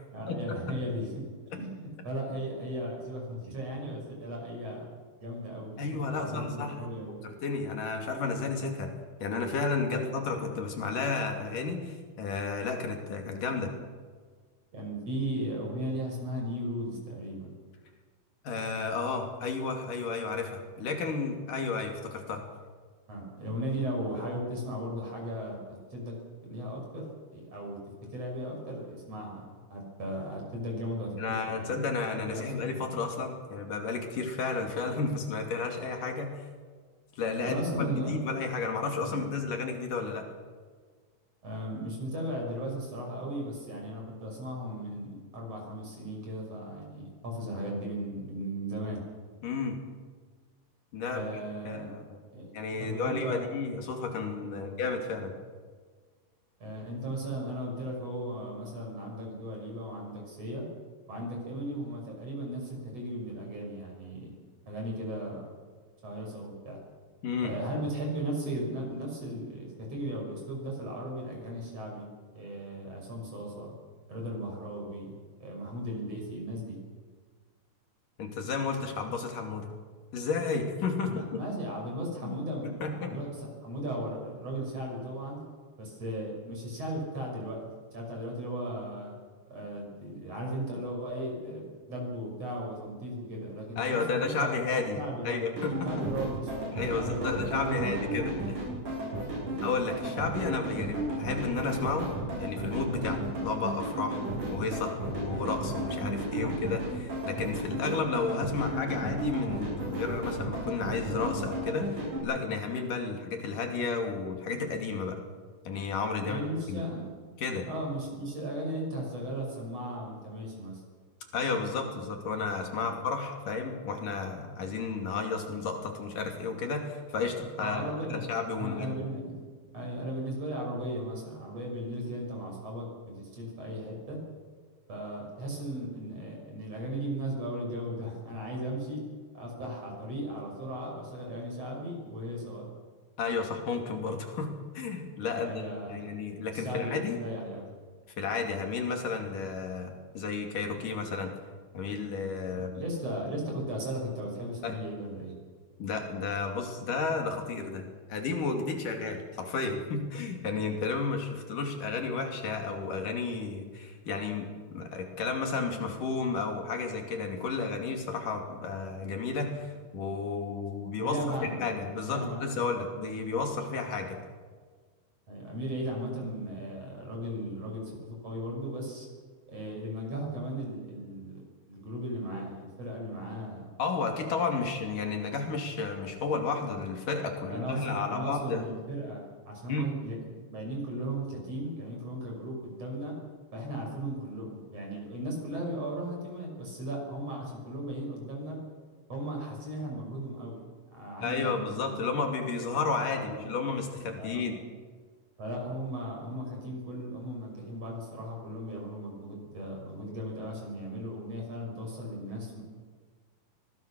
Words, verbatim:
Ela, هي دي. لا هي هي سيبك من كده يعني، بس لا هي جامدة أوي، ايوه، لا صح صح، قوية أوي. فكرتني. انا مش عارف انا ازاي نسيتها يعني. انا فعلا جت فتره كنت بسمع لها اغاني. آه لا، كانت كانت جامده. كان في أغنية ليها اسمها نيو رولز تقريبا. اه، آه ايوه ايوه ايوه عارفها، لكن ايوه ايوه افتكرتها. آه. الأغنية دي لو حابب تسمع برضه حاجة تشدك ليها أكتر، أو تفتكرها بيها أكتر، اسمعها، هت... هتشدك جامد وهتتبسط. انا تصدق، انا انا ناسيها بقالي فتره اصلا يعني، بقى بقالي كتير فعلا فعلا ما سمعتلهاش اي حاجه. لا لا، هي قديم ولا جديد أصلا ولا اي حاجه، انا ما اعرفش اصلا بتنزل اغاني جديده ولا لا. آه، مش متابع دلوقتي الصراحة قوي، بس يعني أنا كنت بسمعهم من أربع خمس سنين كده، فيعني حافظ الحاجات دي من من زمان. امم ده بجد. آه. يعني طب دوا أنت ليبا دي صوتها كان جامد فعلا. آه أنت مثلا، أنا قلت لك أهو مثلا عندك دوا ليبا وعندك سيا وعندك إيميلي، هما تقريبا نفس الكاتيجوري من الأغاني يعني، أغاني كده شهيصة وبتاع. آه، امم هل بتحب نفس نفس الكاتيجوري أو الأسلوب ده في العربي، الأغاني الشعبي، آه، عصام صاصة، رضا البحراوي، آه، محمود الليثي، الناس دي؟ انت ازاي ما قلتش عباسة حمودة؟ ازاي؟ لا ماشي، عبد الباسط حمودة، عبد الباسط حمودة هو راجل شعبي طبعا، بس مش الشعبي بتاع دلوقتي، الشعبي بتاع دلوقتي اللي هو آه، عارف انت اللي هو بقى ايه، دب وبتاع وتنطيط وكده، لكن ايوه، ده عباسط ده شعبي حمودة هادي، شعبي ايوه. برضه شعبي راقص ايوه وبتاع. بالظبط، ده ده شعبي هادي كده. اقول لك الشعبي انا ب- يعني بحب ان انا اسمعه يعني في المود بتاعه، طبق افراح وهيصه ورقص ومش عارف ايه وكده. لكن في الاغلب لو اسمع حاجه عادي من غير مثلا ما اكون عايز رقص او كده، لا يعني هميل بقى للحاجات الهاديه والحاجات القديمه بقى، يعني عمرو يعني مش دياب كده. اه مش مش الاغاني اللي انت هتشغلها تسمعها وانت ماشي مثلا. ايوه بالظبط بالظبط، وانا اسمعها في فرح فاهم، واحنا عايزين نهيص ونزقطط ومش عارف ايه وكده، فقشطه اه آه، عربية. شعبي انا انا ونغني. بن... انا أنا بالنسبه لي عربيه مثلا، عربيه بالليل كده انت مع اصحابك بتتشيل في اي حته، فتحس ان ان إن الاغاني دي مناسبه قوي للجو ده. انا عايز امشي، افتح على طريق على سرعه واشغل اغاني شعبي وهي صور. ايوه صح، ممكن برضه. لا ده فهي يعني، لكن في الشعبي بيكون العادي، لايق عليها أكتر. في العادي هميل مثلا ل- زي كايروكي مثلا، هميل ل- لسه لسه كنت اسالك، انت ما بتحبش كايرو ولا ايه؟ ده ده بص، ده ده خطير، ده قديم وجديد شغال حرفيا. يعني انت لما ما شفتلوش اغاني وحشه او اغاني يعني الكلام مثلا مش مفهوم او حاجه زي كده، يعني كل اغانيه بصراحه بتبقى جميله ليها وبيوصل فيها معنى، حاجه. ليها بالظبط كنت معنى. لسه اقول لك بي- بيوصل فيها حاجه. أيوة، أمير عيد عامة آه، راجل راجل صوته قوي برضه، بس آه، اللي نجحه كمان ال- ال- الجروب اللي معاه، الفرقة اللي معاه. اه هو اكيد طبعا، مش يعني النجاح مش مش هو لوحده، ده الفرقه أنا كلها أقصد على أنا بعض. أقصد الفرقة، عشان هما امم ج- باينين كلهم كتيم، باينين كلهم كجروب قدامنا، فإحنا عارفينهم كلهم يعني، الناس كلها بيبقى وراها تيمات، بس لا هما عشان كلهم باينين قدامنا، هم حاسين إحنا بمجهودهم قوي. ايوه عندك بالظبط، اللي هم بي- بيظهروا عادي، مش اللي هم آه، مستخبيين. فلا هم هم كتيم، كل هم منجحين بعض الصراحة، كلهم بيعملوا مجهود مجهود جامد أوي عشان يعملوا أغنية فعلا توصل للناس.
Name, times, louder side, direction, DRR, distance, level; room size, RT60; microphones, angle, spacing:
voice 1, 0.1-4.9 5.2-7.2 9.9-10.0 14.7-17.5 23.1-26.1 26.4-27.8 28.1-29.5 29.7-31.2 31.6-31.7 32.3-32.8 37.4-38.2 39.0-39.2 41.4-49.0 51.1-51.9 52.3-52.5 52.8-53.5 54.5-54.8 56.6-60.7 61.1-64.4 64.7-65.5 66.0-66.8 67.4-72.1 72.4-73.7 74.1-75.1 75.4-76.8 81.0-85.4 85.8-87.6 87.9-89.1 89.5-95.4 95.8-98.1 99.4-99.6 116.2-117.1 117.6-120.8 122.8-123.0 127.6-128.3 128.6-129.4 129.7-134.2 134.9-139.0 139.3-142.7 145.3-146.1 146.5-147.7 148.4-148.5 152.5-155.4 160.3-160.4 171.0-171.6 172.0-172.5 172.8-172.9 175.3-179.1 179.5-183.7 187.5-193.1 193.5-198.6 199.1-200.6 200.9-202.0 202.6-203.5 204.2-204.4 205.4-212.6, right 1 dB, 50° right, -1 dB, 7.2 m, -36 dB
voice 2, 5.8-6.9 7.2-8.9 9.2-13.7 18.4-22.4 31.2-36.3 37.2-40.3 49.4-49.8 50.9-51.3 51.7-52.2 52.5-55.3 67.2-67.5 78.2-79.7 80.1-81.4 82.2-82.3 82.6-83.1 93.8-95.9 96.7-98.6 99.6-104.2 104.5-115.2 115.7-116.4 116.7-116.8 117.4-117.7 121.3-129.0 143.2-147.2 148.2-151.3 151.7-152.8 154.6-154.8 155.8-174.2 183.8-188.6 189.7-189.9 201.2-204.6, left 4 dB, 80° left, 3 dB, 4.4 m, -32 dB
sound 1, 95.6-112.2, right 1 dB, 80° right, 7.8 m, -34 dB
24.5 x 20.5 x 6.4 m, 1.5 s
omnidirectional pair, 3.7 m